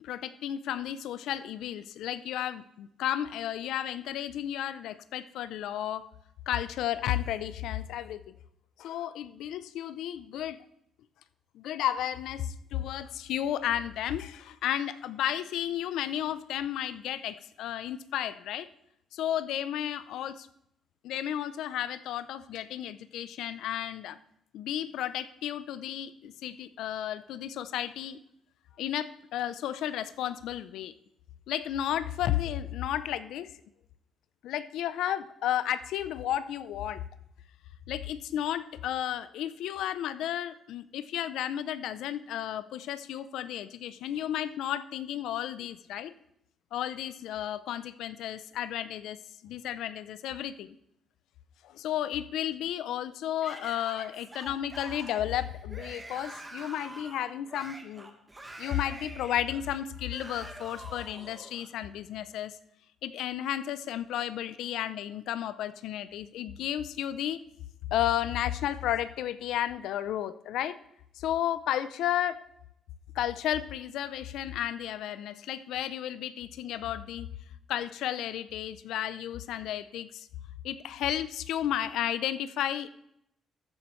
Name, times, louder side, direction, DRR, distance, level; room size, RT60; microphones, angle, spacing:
voice 1, 0.0-6.1 6.5-8.3 8.8-10.6 11.5-18.7 19.1-20.5 21.0-24.2 24.5-28.2 28.8-30.9 31.5-33.5 34.4-37.0 37.9-46.1 46.7-49.2 49.4-50.7 51.6-58.1 58.6-62.6 63.0-67.4 67.9-70.8 71.1-72.4 73.1-77.3 77.7-80.3 80.6-82.9, left 11 dB, 85° left, 15 dB, 0.4 m, -33 dB
Yell / Screaming, 53.4-61.7, right 2 dB, 15° right, 1.3 m, -46 dB
14.0 x 7.2 x 3.1 m, 0.77 s
cardioid pair, 90°, 0 cm